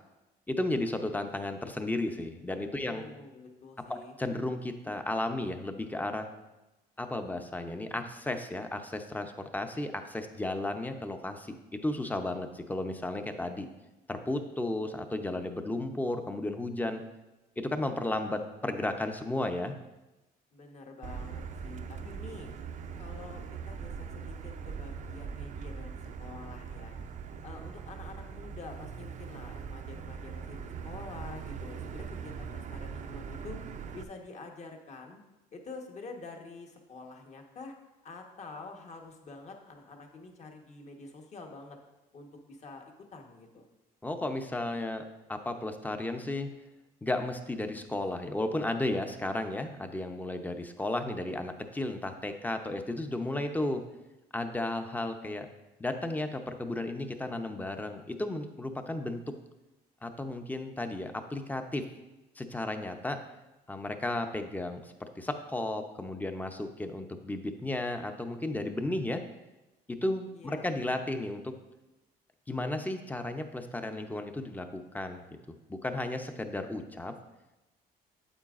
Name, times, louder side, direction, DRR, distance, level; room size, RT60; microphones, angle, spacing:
voice 1, 0.5-3.0 3.9-6.3 7.0-13.7 14.1-17.0 17.6-19.8 44.0-46.5 47.0-53.8 54.3-55.5 55.8-59.2 60.0-61.9 62.4-63.2 63.7-69.2 69.9-71.5 72.5-75.2 75.7-77.1, left 2 dB, 10° left, 7 dB, 0.6 m, -34 dB
voice 2, 2.8-4.1 20.5-22.5 23.0-26.9 27.4-33.6 33.9-35.2 35.5-37.7 38.0-41.8 42.1-43.6 70.3-70.7, left 3 dB, 40° left, 3 dB, 1.2 m, -47 dB
Motor vehicle (road), 21.0-34.0, right 6 dB, 45° right, 0.5 m, -41 dB
8.8 x 7.7 x 2.5 m, 1.0 s
cardioid pair, 110°, 17 cm